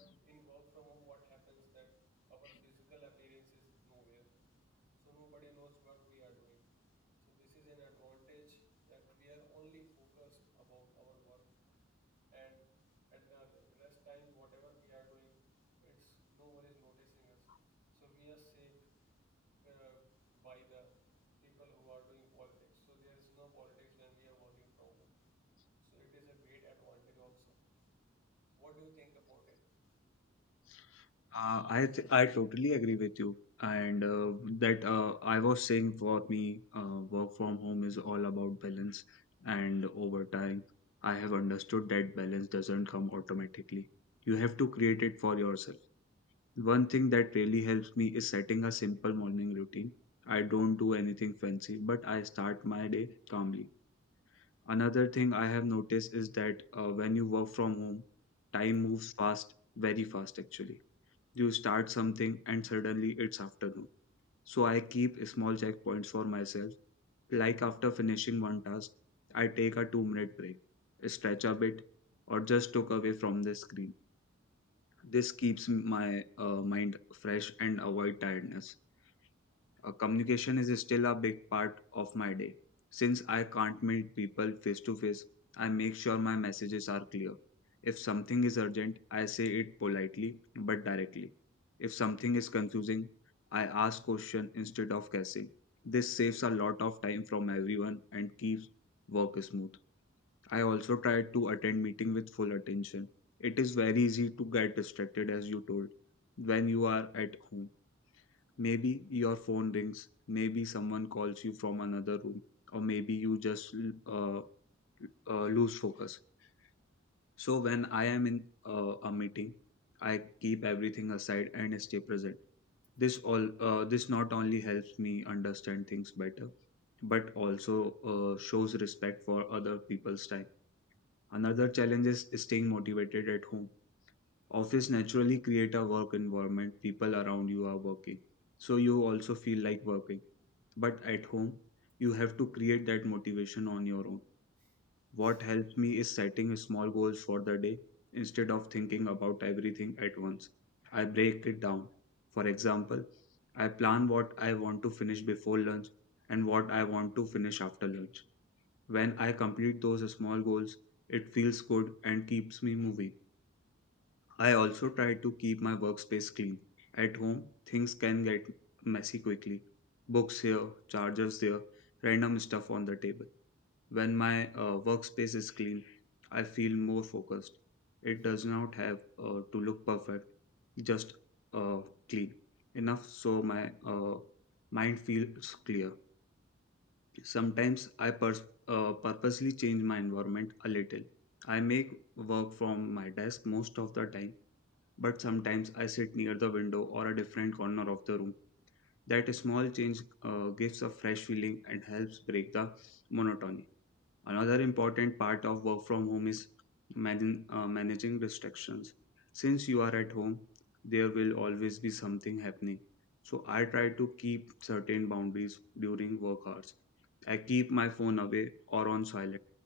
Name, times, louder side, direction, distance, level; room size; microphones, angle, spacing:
voice 1, 0.0-1.9 2.3-4.3 5.0-6.7 7.3-11.5 12.3-12.7 13.1-15.4 15.8-17.5 17.9-18.9 19.5-21.0 21.4-25.1 25.8-27.6 28.5-29.6 30.9-31.0 58.7-58.8 72.1-72.3 74.7-75.1 77.2-77.3 79.5-79.6 80.3-80.4 144.6-144.8 145.2-145.4 178.2-178.3, right 3 dB, 50° right, 6.4 m, -62 dB
voice 2, 31.3-33.3 33.6-39.0 39.4-40.6 41.0-43.8 44.3-45.8 46.6-49.9 50.3-53.7 54.7-58.0 58.5-59.5 59.8-60.8 61.4-63.9 64.5-66.7 67.3-68.9 69.3-70.6 71.0-71.8 72.3-73.9 75.0-77.0 77.2-78.7 79.8-82.5 82.9-85.2 85.6-87.4 87.8-91.3 91.8-93.1 93.5-95.5 95.8-98.7 99.1-99.8 100.5-103.1 103.4-105.9 106.4-107.7 108.6-112.4 112.7-114.5 115.0-116.2 117.4-119.5 120.0-122.4 123.0-126.5 127.0-130.5 131.3-133.7 134.5-138.2 138.6-140.2 140.8-141.6 142.0-144.2 145.1-147.8 148.1-150.4 150.9-151.9 152.4-153.1 153.5-155.9 156.3-158.2 158.9-160.7 161.1-163.1 164.4-166.6 166.9-168.4 168.8-169.6 170.1-171.6 172.0-173.3 173.9-175.8 176.3-177.5 178.0-180.2 180.8-181.1 181.5-182.3 182.7-184.2 184.7-186.0 187.1-191.0 191.4-194.3 195.0-198.3 199.1-202.7 203.1-203.6 204.2-206.5 206.9-208.9 209.3-210.4 210.8-212.8 213.3-216.6 217.2-219.4, left 4 dB, 85° left, 0.6 m, -33 dB
23.0 x 11.0 x 2.7 m
head